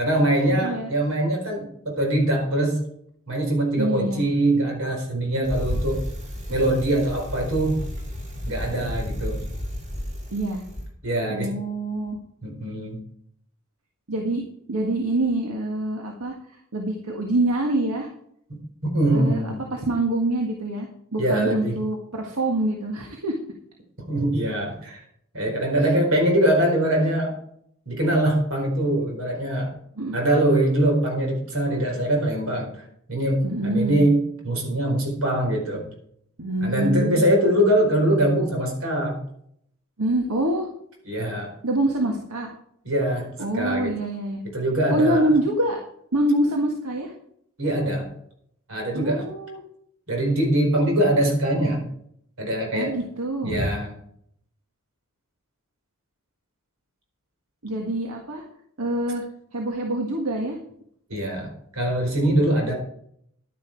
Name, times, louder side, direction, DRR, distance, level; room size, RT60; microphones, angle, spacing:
voice 1, 0.0-2.8 3.3-6.0 6.5-7.8 8.5-9.4 11.0-11.5 12.4-13.0 18.5-18.6 18.9-19.6 21.2-21.8 24.1-25.0 25.3-27.4 27.9-29.7 30.1-32.7 33.1-35.8 36.6-39.2 41.1-41.5 42.8-43.3 43.5-43.9 44.5-45.3 47.6-48.1 48.7-49.2 50.1-51.8 52.4-52.9 53.4-53.9 61.1-62.7, right 1 dB, 65° right, 1 dB, 4.6 m, -23 dB
voice 2, 3.8-4.2 10.3-10.6 11.3-12.2 14.1-14.4 14.7-18.1 19.1-23.3 25.8-25.9 30.0-30.2 33.4-34.0 36.4-37.2 40.0-40.7 41.6-42.5 43.4-44.4 44.9-45.8 46.1-47.1 48.9-49.6 52.7-53.7 57.6-58.4 58.8-59.2 59.5-60.6, right 1 dB, 80° right, 1 dB, 1.7 m, -25 dB
Bicycle, 5.4-10.9, equal, 30° right, 2.7 m, -32 dB
11.0 x 9.9 x 4.7 m, 0.69 s
head